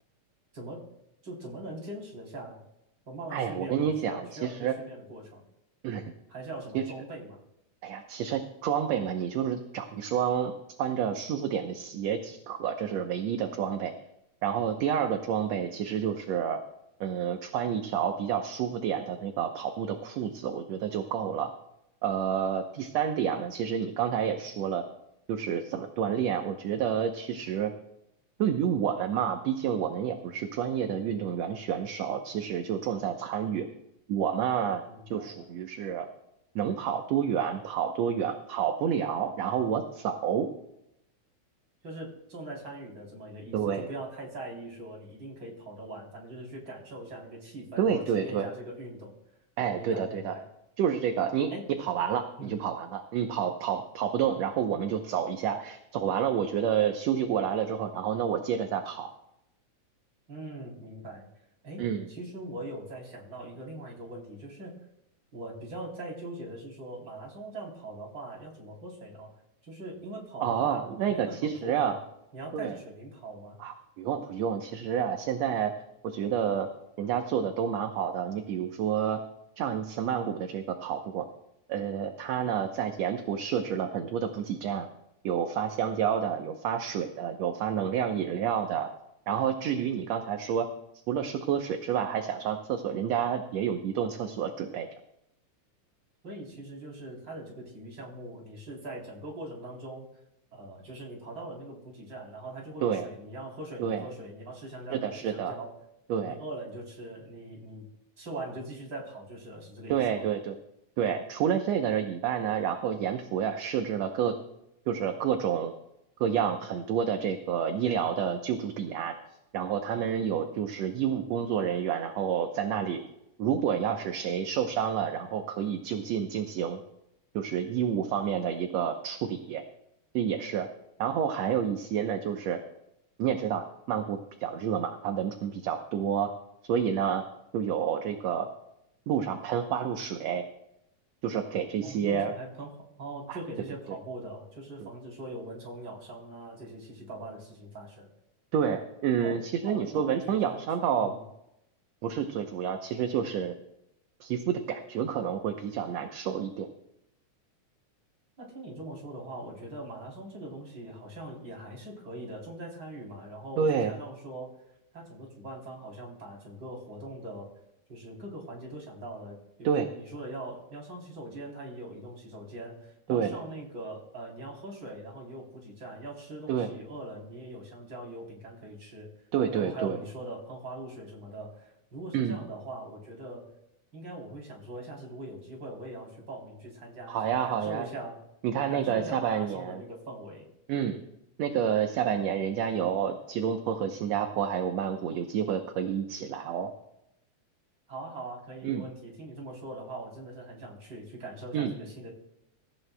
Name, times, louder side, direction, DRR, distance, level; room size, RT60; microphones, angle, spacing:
voice 1, 0.5-0.9 1.2-2.6 3.1-5.4 6.3-7.4 34.9-35.6 41.8-49.1 49.8-50.5 51.5-51.7 52.4-52.6 60.3-61.3 61.6-64.7 65.3-69.3 69.6-72.0 72.3-73.6 96.2-100.1 100.5-105.7 106.3-107.9 108.2-110.3 141.8-148.1 149.2-149.4 149.6-150.6 151.0-151.2 158.4-164.6 164.9-167.5 167.9-179.1 179.5-183.5 183.9-188.2 188.7-190.5 197.9-202.1, right 1 dB, 35° right, -2 dB, 4.0 m, -41 dB
voice 2, 3.3-4.8 5.8-6.0 6.7-6.8 7.8-10.5 10.8-13.9 14.4-16.6 17.0-21.5 22.0-24.8 25.3-27.7 28.4-33.7 34.1-34.8 35.1-36.1 36.6-40.5 43.5-43.9 47.8-48.5 49.6-50.4 50.8-51.5 51.8-59.1 61.8-62.1 70.4-72.0 72.5-72.8 73.6-75.7 76.0-76.7 77.0-79.2 79.6-81.3 81.7-84.9 85.2-88.9 89.3-90.7 91.1-94.9 102.8-103.1 103.8-104.1 104.9-105.6 106.1-106.4 109.9-110.6 111.0-114.4 114.9-115.7 116.2-119.2 119.5-123.0 123.4-126.8 127.3-129.6 130.1-130.7 131.0-132.6 133.2-136.3 136.7-137.2 137.5-138.5 139.1-140.4 141.2-142.3 143.3-143.4 143.9-144.0 144.8-144.9 148.5-151.1 152.0-153.5 154.2-156.7 163.6-163.9 169.6-169.9 173.1-173.3 176.5-176.7 179.3-180.0 182.1-182.4 187.1-187.9 188.4-189.8 190.7-191.0 191.4-196.7 198.6-198.9 201.5-201.7, right 8 dB, 70° right, 5 dB, 1.9 m, -29 dB
25.5 x 14.5 x 2.2 m, 0.81 s
omnidirectional pair, 3.4 m